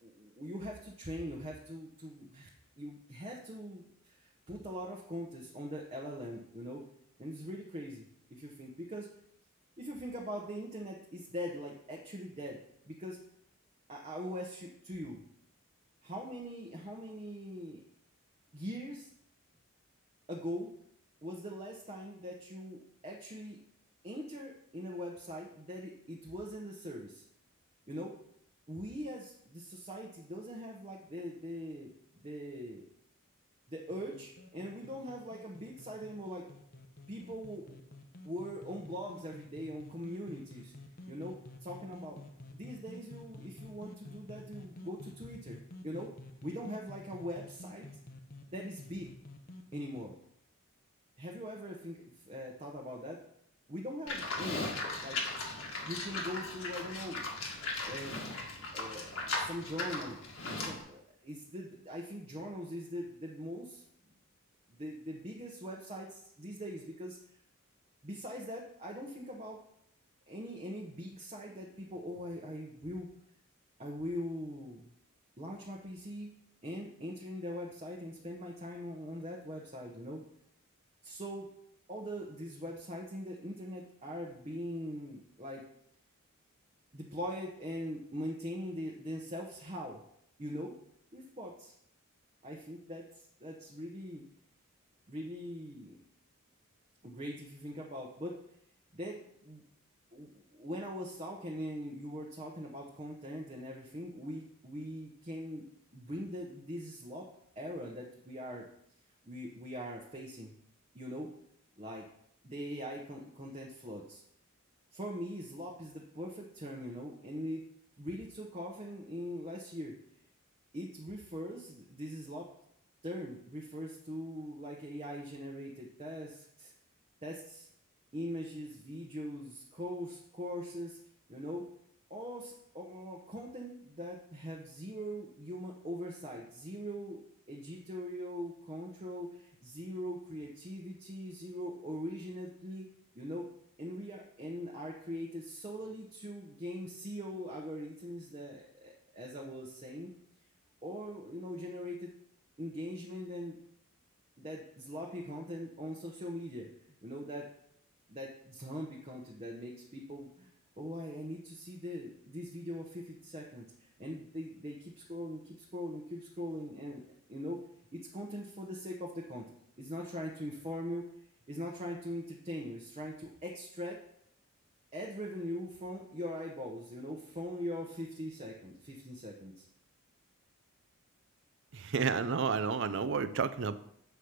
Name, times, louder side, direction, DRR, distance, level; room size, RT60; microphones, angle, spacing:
voice 1, 0.0-2.5 2.8-6.8 7.2-9.1 9.8-12.6 12.8-13.2 13.9-15.2 16.0-17.8 18.5-19.1 20.3-20.7 21.2-23.6 24.0-27.2 27.9-28.2 28.7-32.9 33.7-36.4 37.1-37.8 38.2-40.7 41.1-42.2 42.5-45.6 45.8-46.1 46.4-47.9 48.5-49.1 49.7-50.1 51.2-53.2 53.7-54.7 55.0-55.3 55.8-57.2 57.8-58.2 58.7-60.2 60.4-63.8 64.7-67.4 68.0-69.6 70.3-73.1 73.8-74.9 75.4-76.4 76.6-80.2 81.0-81.5 81.9-85.7 86.9-90.0 90.4-90.8 91.1-91.8 92.4-94.2 95.1-96.0 97.0-98.4 98.9-99.6 100.1-105.7 105.9-107.3 107.6-108.7 109.2-110.6 110.9-111.3 111.8-112.1 112.4-114.2 114.9-117.6 118.0-120.0 120.7-122.5 123.0-126.7 127.2-127.7 128.1-131.0 131.3-131.7 132.1-142.9 143.1-143.5 143.8-150.1 150.8-152.1 152.6-153.6 154.4-156.7 157.0-157.5 158.1-160.5 160.8-167.6 167.9-169.5 169.8-171.1 171.5-174.0 174.9-179.7, equal, 30° right, -1 dB, 0.9 m, -42 dB
sound 1, 33.9-50.1, left 2 dB, 40° left, 0.8 m, -51 dB
Livestock farm animals working animals, 54.1-60.8, left 2 dB, 70° left, 1.8 m, -38 dB
voice 2, 181.7-183.8, right 5 dB, 55° right, 12 dB, 0.5 m, -31 dB
8.0 x 5.0 x 5.9 m, 0.73 s
head